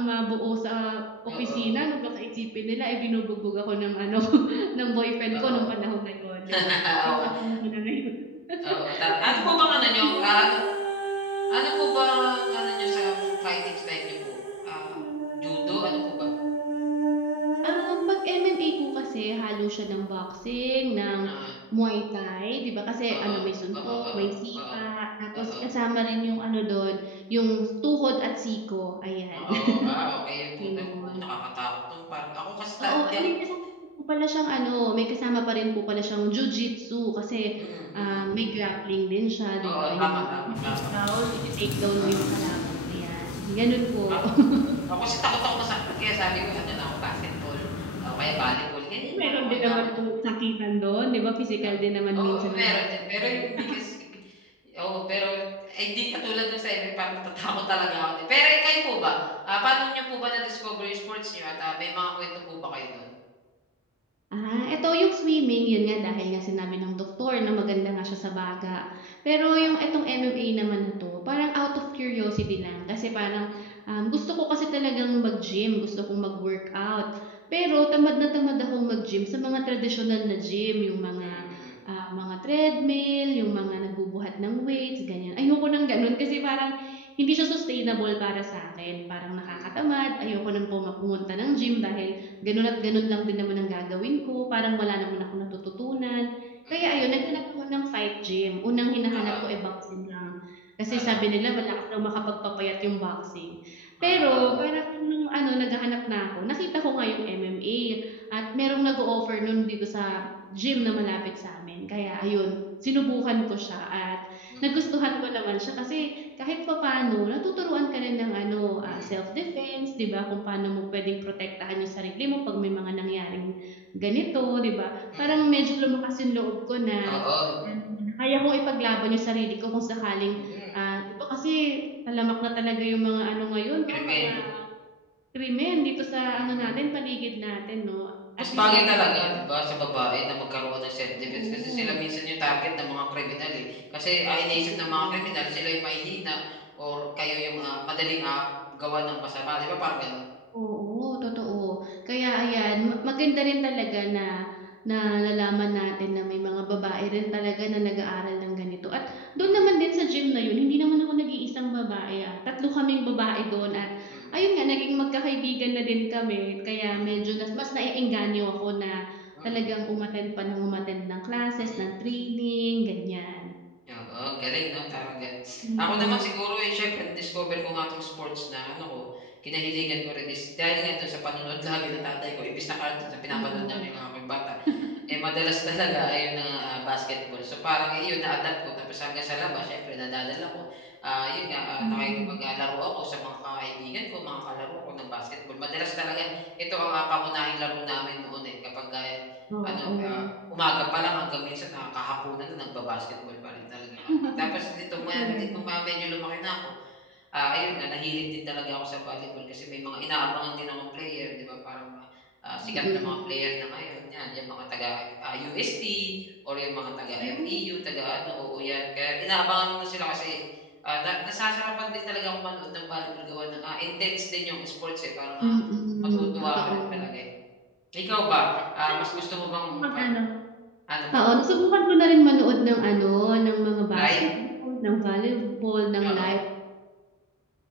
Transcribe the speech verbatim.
mabuo sa opisina 'no, baka isipin nila, eh, binubugbog ako ng ano, ng boyfriend ko nung Oo. panahon na yun, 'di ba? Ipagtanggol ko na ngayon. Oo, ta ano po bang ano niyo, ah, ano po bang ano niyo sa fighting style niyo po? Ah, judo, ano po ba? Um, 'pag M M A po kasi halo siya ng boxing, ng Ah, Muay Thai, 'di ba kasi oo, ano may oo, suntok, oo, may oo, sipa, tapos oo. kasama rin yung ano dun, yung tuhod at siko, ayan. Oo, ah, okey yun po na oh, Yun. nakakatakot nun parang ako kasi ta Oo, hindi ay ako may kasama po pala siyang ano, may kasama pa rin po pala siyang Jiu-Jitsu kasi, mm, ah, may mm. grappling din siya, 'di Oo, ba? Yung tama, mga tama, tama. iti-takedown, iti-takedown mo yung Oo. kalaban, ayan, ganun po. A ako kasi takot ako masaktan kaya sabi ko ano na ako basketball o kaya volleyball, ganyan lang Meron ako din naman gamit. pong sakitan dun, 'di ba pisikal din naman Oo, minsan ang meron din pero basketball. hindi kasi oo, pero eh, hindi katulad nung sa inyo parang natatakot talaga ako din. Pero eh, kayo po ba, ah, paano niyo po ba na-discover yung sports niyo at, ah, may mga kuwento po ba kayo dun? Ah, eto yung swimming, yun nga dahil nga sinabi ng doktor na maganda nga siya sa baga. Pero yung etong M M A naman na 'to, parang out of curiosity lang kasi parang, um, gusto ko kasi talagang mag-gym, gusto kong mag-workout. Pero tamad na tamad akong mag-gym sa mga tradisyonal na gym, yung mga, Mm, ah, mga treadmill, yung mga nagbubuhat ng weights, ganyan. Ayoko ng gano'n kasi parang hindi siya sustainable para sa'kin, parang mm, nakakatamad, ayoko ng puma pumunta ng gym dahil gano'n at gano'n lang din naman ang gagawin ko, parang wala naman akong natututunan. Kaya mm. ayun, naghanap ako ng fight gym, unang hinahanap ko, Oo, eh, boxing lang. Kasi sabi oo, nila malakas daw makapagpapayat yung boxing. oo, Pero oo. parang nung ano, naghahanap na ako, nakita ko nga yung M M A at merong nag-o-offer nun dito sa gym na malapit sa'min. Kaya ayun, sinubukan ko siya at Mm, nagustuhan ko naman siya kasi kahit papaano natuturuan ka rin ng ano, ah, mm, self-defense, 'di ba, kung paano mo puwedeng protektahan yung sarili mo 'pag may mga nangyaring ganito, 'di ba? Parang mm. medyo lumakas yung loob ko na Oo, ano, na kaya kong ipaglaban yung sarili ko kung sakaling, mm. ah, 'di ba kasi talamak na talaga yung mga ano ngayon 'no, mga Krimen. krimen dito sa ano Mm. natin, paligid natin 'no. At Mas least bagay talaga 'di ba sa babae na magkaroon ng self-defense kasi sila oo, minsan yung target ng mga kriminal, eh. Kasi ang iniisip ng mga totoo. kriminal sila yung mahihina or kayo yung, ah, madaling, ah, gawan ng masama, 'di ba parang gano'n? Oo, totoo. Kaya ayan, ma maganda rin talaga na na nalaman natin na may mga babae rin talaga na nag-aaral ng ganito at dun naman din sa gym na yun, hindi naman ako nag-iisang babae, ah, tatlo kaming babae dun at Mm, ayun nga, naging magkakaibigan na din kami kaya medyo nas mas naeengganyo ako na mm, talagang umattend pa ng umattend ng classes, mm. ng training, ganyan. Oo, ang galing 'no, parang gan ako naman Mm. siguro, eh, siyempre na-discover ko nga 'tong sports na ano ko, kinahiligan ko rin is dahil nga do'n sa panonood lagi ng tatay ko imbes na cartoons na pinapanood Oo. namin nung ako'y bata, eh, madalas talaga ayun na, ah, basketball. So, parang iyon na-adapt ko tapos hanggang sa labas siyempre nadadala ko. Ah, yun nga, ah, Mm. nakikipaglalaro ako sa mga kaibigan ko, mga kalaro ko ng basketball. Madalas talaga ito ang, ah, pangunahing laro namin noon, eh, kapagka ano, ah, Oo. umaga pa lang hanggang minsan, ah, kahapunan na nagba-basketball pa rin talaga kami. Tapos nitong ma nitong Talaga. ma medyo lumaki na ako, ah, ayun nga nahilig din talaga ako sa volleyball kasi may mga inaabangan din akong player 'di ba parang, ah, ah, sikat na mga Mm. player na ngayon 'yan, yung mga taga, ah, U S T or yung mga taga F E U, Ayun. taga ano, oo 'yan. Kaya inaabangan ko na sila kasi, ah, na nasasarapan din talaga akong manood ng volleyball gawa ng, ah, intense din yung sports, eh, parang, ah, Mm, matutuwa ka rin totoo. talaga, eh. Ikaw ba, ah, Pero mas gusto mo bang pa mag-ano ano po? Oo, nasubukan ko na rin manood ng ano, ng mga Live? basketball, ng volleyball, ng Live? live.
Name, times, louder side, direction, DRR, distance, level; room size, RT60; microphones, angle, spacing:
voice 1, 0.0-6.7 7.1-8.1 8.5-9.6 10.0-10.2 17.6-29.9 30.6-31.2 32.8-33.3 34.0-40.3 40.6-44.8 49.0-52.8 53.3-53.5 64.3-95.5 95.8-96.3 96.7-127.2 127.6-131.8 132.1-134.6 135.3-138.1 138.4-138.8 141.2-142.0 145.0-145.3 150.5-173.5 175.6-176.3 183.3-183.9 184.7-184.9 191.8-192.4 199.5-200.3 204.0-204.5 205.1-205.6 212.6-213.2 217.2-217.6 225.4-227.1 228.9-229.2 229.5-230.4 231.1-234.1 234.4-236.4, right 3 dB, 35° right, 2 dB, 0.6 m, -27 dB
voice 2, 1.3-1.7 5.3-5.6 6.5-7.6 8.6-10.6 11.5-14.4 14.6-15.0 15.4-16.3 21.2-21.5 23.1-23.4 23.7-24.3 24.5-24.8 25.3-25.7 29.3-33.3 37.6-38.3 39.6-40.9 41.9-42.2 44.1-44.2 44.9-49.9 51.6-51.7 52.1-53.9 54.7-63.1 81.2-81.7 89.4-89.7 96.7-97.2 99.1-99.4 100.9-101.2 104.0-104.5 110.8-111.0 114.5-114.8 118.8-119.1 125.1-125.4 127.0-127.6 130.4-130.7 133.9-134.4 136.3-136.7 138.4-148.5 148.7-150.2 159.4-159.5 164.1-164.4 166.9-167.1 169.3-169.6 171.6-171.8 173.9-184.7 185.1-199.2 199.6-204.1 204.4-206.7 207.3-212.0 212.4-216.1 216.4-220.4 220.8-225.5 226.1-227.3 227.9-230.1 230.9-231.2 233.9-234.2 236.0-236.3, equal, 5° left, -8 dB, 1.6 m, -30 dB
sound 1, 10.1-19.2 19.8-19.9, right 3 dB, 85° right, 1.7 m, -29 dB
sound 2, 40.5-48.6, left 4 dB, 70° left, 0.5 m, -34 dB
7.3 x 3.8 x 5.8 m, 1.3 s
head